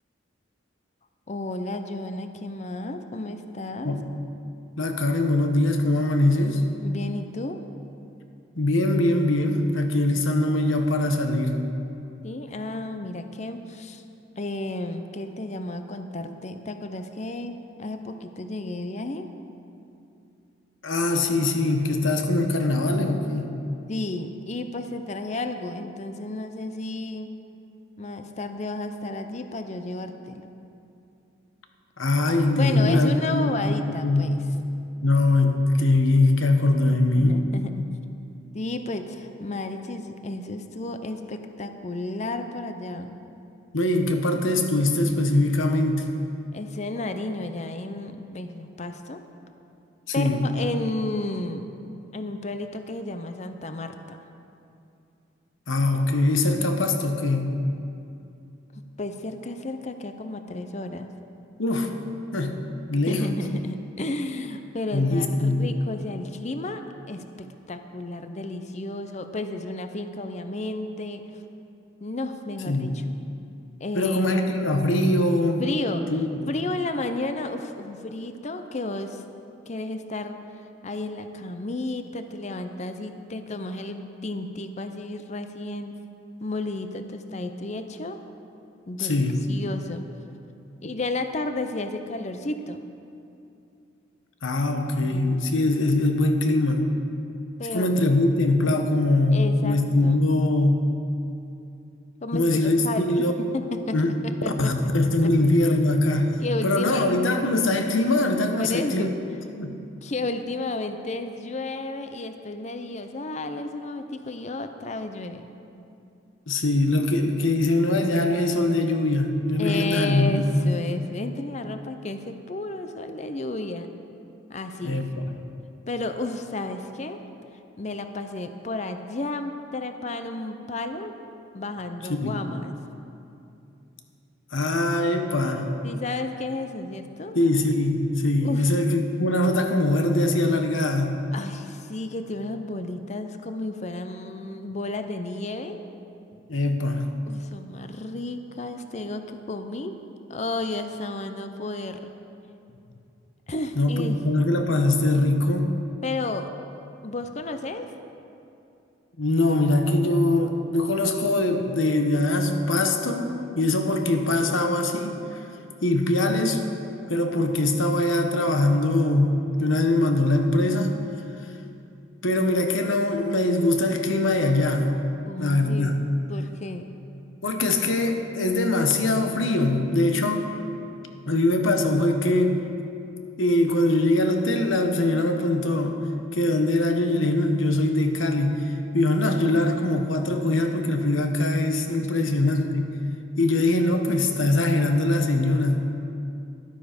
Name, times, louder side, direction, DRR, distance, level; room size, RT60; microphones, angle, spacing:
voice 1, 1.3-3.9 6.8-7.6 12.2-14.0 14.4-19.3 23.9-27.3 28.0-30.4 32.6-34.4 36.9-37.9 38.5-43.2 46.5-49.2 50.1-51.7 52.1-54.2 59.0-61.1 63.1-67.2 67.7-71.2 72.0-73.1 73.8-74.3 75.6-76.0 76.5-79.2 79.7-80.4 80.8-86.0 86.4-88.2 88.9-89.2 89.5-90.0 90.8-92.8 95.0-95.3 97.6-97.9 99.3-100.2 102.2-104.0 104.2-104.7 106.4-107.1 108.5-109.2 110.0-115.5 119.6-123.9 124.5-125.0 125.9-127.2 127.8-131.1 131.5-132.8 135.8-137.4 138.4-138.7 141.3-145.8 147.2-150.0 150.3-152.1 153.5-154.2 156.0-156.5 157.0-157.9 175.2-176.9 192.3-192.4 193.6-193.7, left 2 dB, 35° left, 8 dB, 0.6 m, -32 dB
voice 2, 4.8-6.6 8.6-11.6 20.8-23.5 32.0-33.8 34.0-34.3 35.0-37.4 43.7-46.1 50.2-50.5 55.7-57.5 61.6-61.9 62.3-62.6 62.9-63.2 64.9-65.6 72.7-72.9 73.9-75.6 76.1-76.5 89.0-89.4 94.4-96.9 97.7-100.8 102.3-103.3 103.9-104.2 104.6-106.4 106.6-109.1 109.5-109.8 116.5-120.7 124.8-125.0 132.1-132.4 134.5-135.7 137.3-141.1 146.5-147.0 153.8-155.7 159.2-165.2 165.8-166.6 167.1-170.9 172.2-174.9 175.4-176.0 177.4-180.5 181.3-182.6 183.4-186.0 186.3-192.9 193.4-195.8, left 2 dB, 85° left, 5 dB, 1.1 m, -22 dB
13.0 x 11.5 x 5.2 m, 2.7 s
head